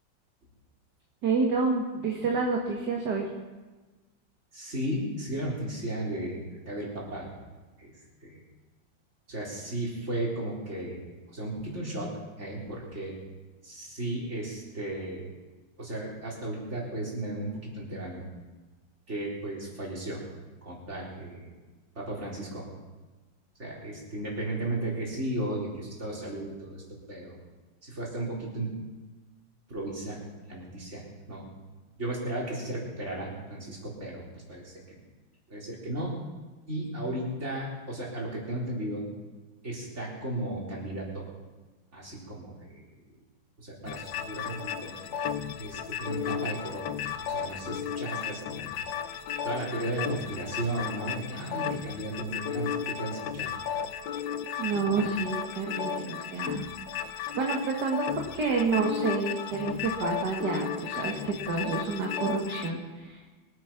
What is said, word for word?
Hey Dom, ¿viste las noticias hoy? Sí, sí, la noticia de acá del Papa, este, o sea, sí fue como que, o sea, un poquito shock, ¿eh? Porque sí, este, o sea, hasta ahorita pues me vengo un poquito enterando que pues falleció como tal eh, Papa Francisco. O sea, este, independientemente de que sí, oye, que su estado de salud y todo esto, pero sí fue hasta un poquito improvisa la noticia, ¿no? Yo me esperaba que sí se recuperara Francisco, pero pues parece que, parece que no. Y ahorita, o sea, a lo que tengo entendido, está como candidato, así como de, o sea, para sustituir a Benedicto, este, como Papa de Coro. O sea, no sé si escuchaste como toda la teoría de la conspiración, ¿no? De, ay, el candidato primero, ¿qué puedes escuchar? No, sí, terrible, o sea. Bueno, empezando porque no sé qué es lo que pasa allá. Tú sabes que todo eso es una corrupción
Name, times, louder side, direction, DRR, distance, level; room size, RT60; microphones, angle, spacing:
voice 1, 1.2-3.3 54.6-56.7 57.3-58.0 58.3-63.2, right 4 dB, 50° right, 0 dB, 2.3 m, -29 dB
voice 2, 4.5-7.3 7.8-7.9 8.2-8.4 9.3-11.0 11.3-13.1 13.6-15.2 15.8-18.3 19.1-20.2 20.6-21.5 21.9-22.7 23.6-26.8 27.1-27.4 27.8-28.7 29.7-30.2 30.5-31.5 32.0-35.0 35.5-36.2 36.7-39.1 39.6-41.3 41.9-42.8 43.6-44.9 45.6-46.9 47.3-49.0 49.4-53.5 63.0-63.1, right 1 dB, 30° right, -3 dB, 4.4 m, -35 dB
sound 1, 43.8-62.7, left 8 dB, 65° left, 1.3 m, -34 dB
23.5 x 9.7 x 6.0 m, 1.2 s
omnidirectional pair, 2.4 m